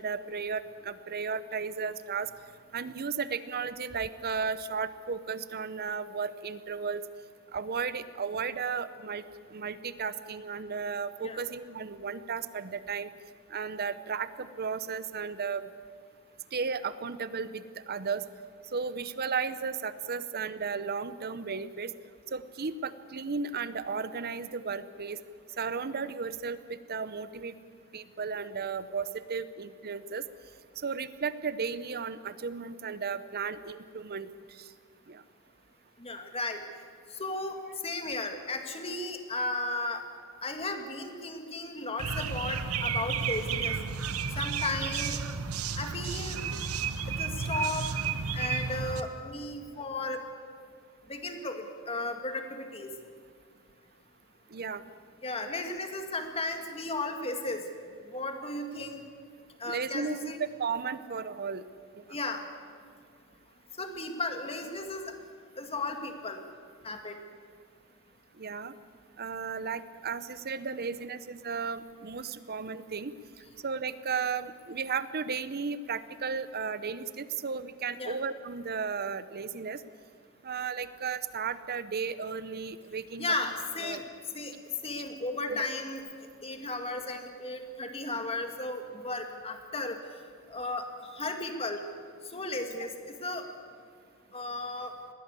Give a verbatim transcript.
uh, prior, uh, prioritize uh, tasks and use a technology like uh, short focused on uh, work intervals, avoid avoid uh, multi, multitasking and uh, Yeah. focusing on one task at the time, and uh, track a process and uh, stay accountable with others. So visualize the success and uh, long term benefits. So keep a clean and organized workplace, surrounded yourself with uh, motivated people and uh, positive influences. So reflect daily on achievements and uh, plan improvements. Yeah. Yeah, right. So, same here. Actually, uh, I have been thinking lots about about laziness. Sometimes I feel it's a stop and uh, me for begin pro- uh, productivities. Yeah. Yeah, laziness is sometimes we all faces. What do you think uh, Laziness causes is a it? common for all. Yeah. Yeah. So people laziness is is all people habit. Yeah, uh, like as you said, the laziness is a most common thing. So like uh, we have to daily practical uh, daily steps so we can Yeah. overcome the laziness. Uh, like uh, start a day early, waking up. Yeah, Uh, same, same, same. yeah, Overtime, eight hours and eight thirty hours of work after uh, her people. So laziness is a uh,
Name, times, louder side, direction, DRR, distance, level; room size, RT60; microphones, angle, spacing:
voice 1, 0.0-2.3 2.7-7.0 7.5-9.2 9.5-13.1 13.5-15.7 16.5-18.2 18.7-21.9 22.3-25.2 25.6-27.5 27.9-30.2 30.8-34.3 34.6-34.7 35.1-35.2 54.5-54.8 59.7-61.6 68.4-68.7 69.2-73.1 73.6-79.8 80.4-83.3 83.8-84.0 85.5-85.7 92.8-92.9, right 5 dB, 45° right, 14 dB, 0.8 m, -34 dB
voice 2, 36.0-36.6 37.2-40.0 40.4-43.7 44.4-45.2 45.8-46.4 47.2-47.9 48.3-50.2 51.1-52.9 55.2-57.6 58.1-59.0 59.6-60.4 62.1-62.5 63.8-65.1 65.6-66.4 66.8-67.1 78.0-78.2 83.2-84.0 84.3-84.5 84.8-86.0 86.4-90.0 90.5-90.9 91.1-91.8 92.3-93.5 94.3-94.9, left 2 dB, 25° left, 6 dB, 1.9 m, -35 dB
FL Mocking birds, 42.0-49.0, right 6 dB, 90° right, 1.0 m, -32 dB
21.0 x 16.5 x 8.3 m, 2.1 s
head